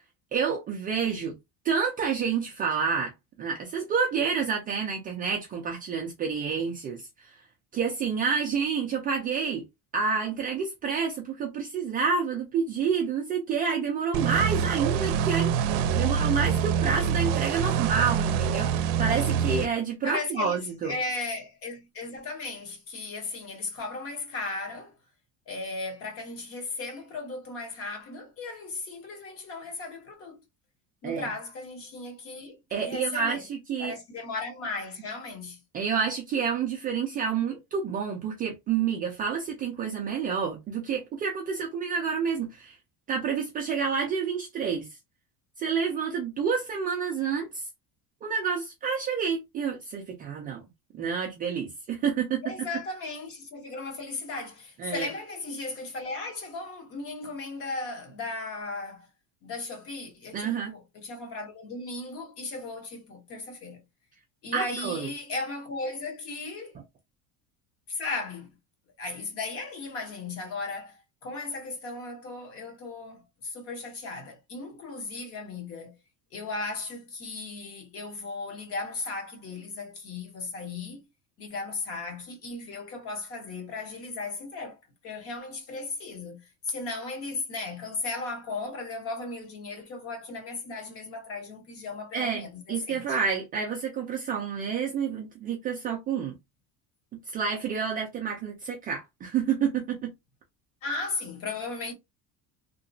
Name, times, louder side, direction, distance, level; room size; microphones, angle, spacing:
voice 1, 0.3-1.4 1.6-3.1 3.4-7.3 7.7-9.6 9.9-20.9 31.0-31.2 32.7-33.9 35.7-42.7 43.1-44.9 45.6-47.7 48.2-50.6 50.9-52.4 54.8-55.1 60.3-60.7 64.5-65.1 92.1-96.3 97.3-100.1, right 6 dB, 25° right, 0.3 m, -29 dB
sound 1, 14.1-19.7, right 7 dB, 85° right, 0.6 m, -25 dB
voice 2, 20.0-20.6 20.8-25.0 25.5-30.4 31.0-33.4 33.8-35.6 52.4-59.1 59.4-63.8 64.4-66.8 67.9-68.5 69.0-76.0 76.3-81.0 81.4-84.8 85.0-93.2 100.8-101.9, left 3 dB, 35° left, 0.9 m, -36 dB
3.0 x 2.8 x 2.6 m
cardioid pair, 175°, 39 cm